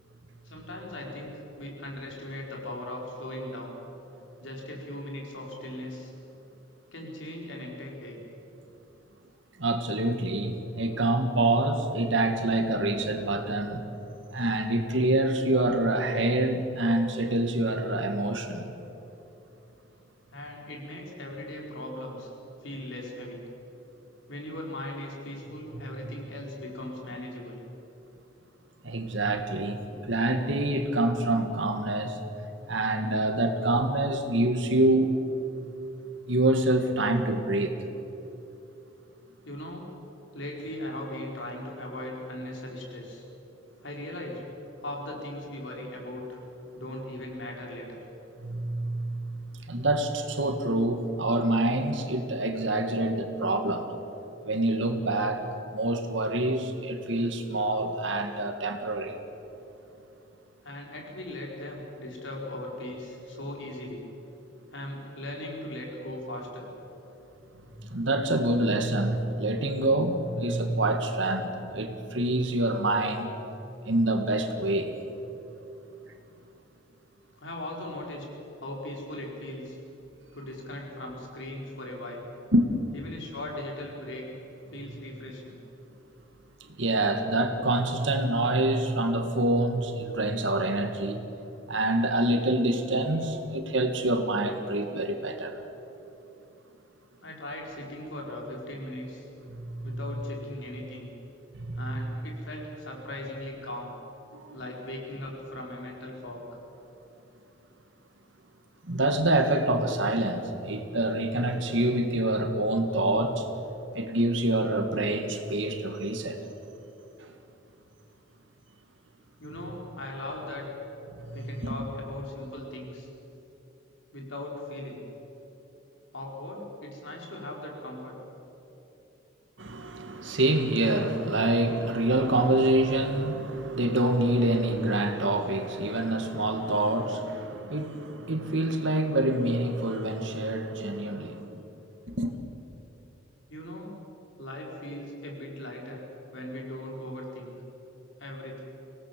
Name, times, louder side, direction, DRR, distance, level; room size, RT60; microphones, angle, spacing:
voice 1, 0.4-3.8 4.4-6.1 6.9-8.2 20.3-22.3 22.6-23.4 24.3-27.6 39.4-39.9 40.3-43.2 43.8-44.4 44.8-46.4 46.7-48.0 60.6-64.1 64.7-66.7 77.4-78.2 78.6-79.8 80.3-82.3 82.9-84.3 84.7-85.6 97.2-99.2 99.8-101.1 101.7-103.9 104.5-106.5 119.4-120.7 121.3-123.1 124.1-125.1 126.1-128.1 143.5-143.9 144.4-146.0 146.3-147.6 148.2-148.6, left 1 dB, 75° left, -1 dB, 5.1 m, -38 dB
voice 2, 9.6-13.8 14.3-18.7 28.8-29.8 30.0-32.2 32.7-35.1 36.3-37.7 48.4-53.9 54.4-55.4 55.7-59.2 67.5-73.3 73.8-74.9 82.5-82.7 86.6-91.4 91.7-95.6 99.5-100.0 101.5-101.9 104.3-104.6 108.8-113.5 113.9-116.4 117.2-117.3 121.1-121.7 129.6-141.6 142.1-142.3, right 1 dB, 70° right, 6 dB, 1.9 m, -26 dB
25.5 x 17.5 x 7.6 m, 3.0 s
head